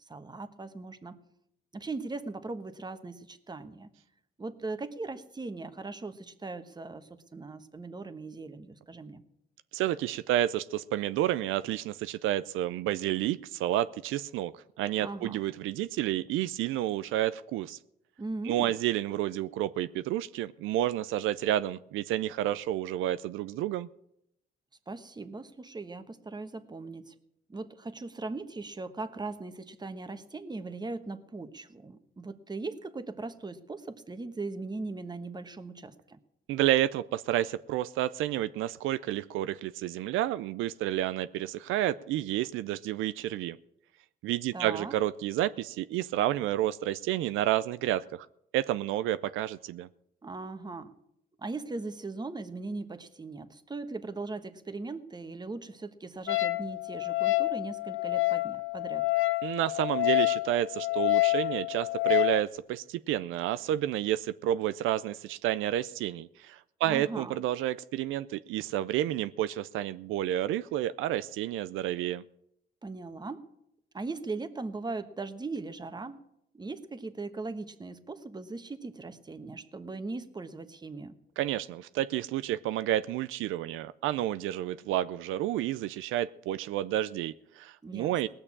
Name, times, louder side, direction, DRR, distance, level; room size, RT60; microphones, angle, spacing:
voice 1, 0.0-1.2 1.7-3.9 4.4-9.2 15.0-15.4 18.2-18.7 24.9-27.1 27.5-36.2 44.5-44.9 50.2-50.9 51.4-59.0 66.9-67.4 72.8-73.4 73.9-76.2 76.5-81.2 87.8-88.3, right 3 dB, 20° right, 9 dB, 1.2 m, -39 dB
voice 2, 9.7-14.5 14.8-17.8 18.4-23.9 36.5-43.6 44.2-48.3 48.5-49.9 59.4-72.2 81.4-88.3, right 13 dB, 90° right, 14 dB, 0.4 m, -30 dB
Wind instrument woodwind instrument, 56.3-62.4, left 22 dB, 80° left, 0.7 m, -28 dB
18.5 x 6.7 x 8.6 m, 0.79 s
cardioid pair, 90°, 20 cm